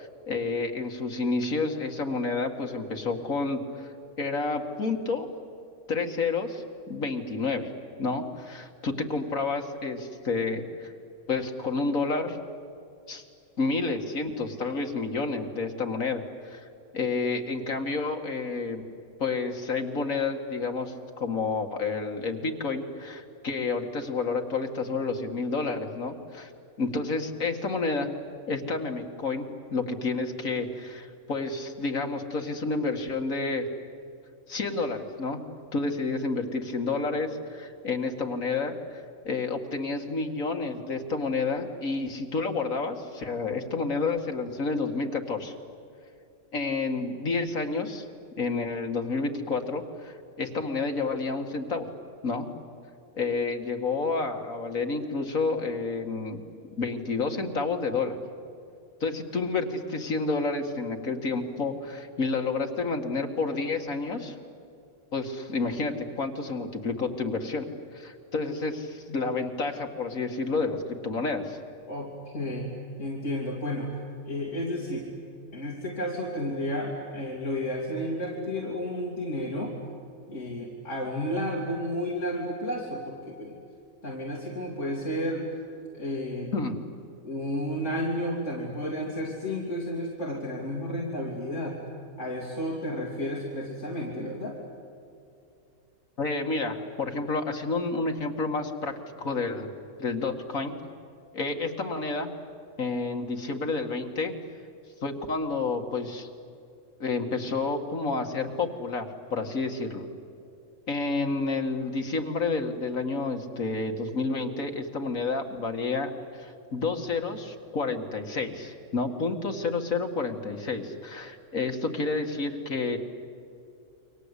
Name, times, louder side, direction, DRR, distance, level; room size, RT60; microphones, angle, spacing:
voice 1, 0.0-5.3 5.9-7.7 8.0-10.9 11.3-12.4 13.1-13.2 13.6-16.7 16.9-18.8 19.2-26.5 26.8-28.1 28.5-33.7 34.5-35.4 35.7-45.5 46.5-48.0 48.4-51.9 52.2-52.5 53.1-56.4 56.8-58.2 59.0-64.3 65.1-67.7 67.9-71.6 86.5-86.7 96.2-99.7 100.0-100.7 101.3-102.3 102.8-104.3 105.0-106.3 107.0-110.0 110.9-123.0, left 3 dB, 80° left, 4 dB, 2.4 m, -30 dB
voice 2, 71.9-72.7 73.0-74.0 74.2-75.1 75.5-79.7 80.3-83.6 84.0-85.5 85.9-86.5 87.2-91.8 92.2-94.6, equal, 60° left, -3 dB, 3.4 m, -32 dB
29.0 x 24.5 x 8.4 m, 2.6 s
omnidirectional pair, 1.4 m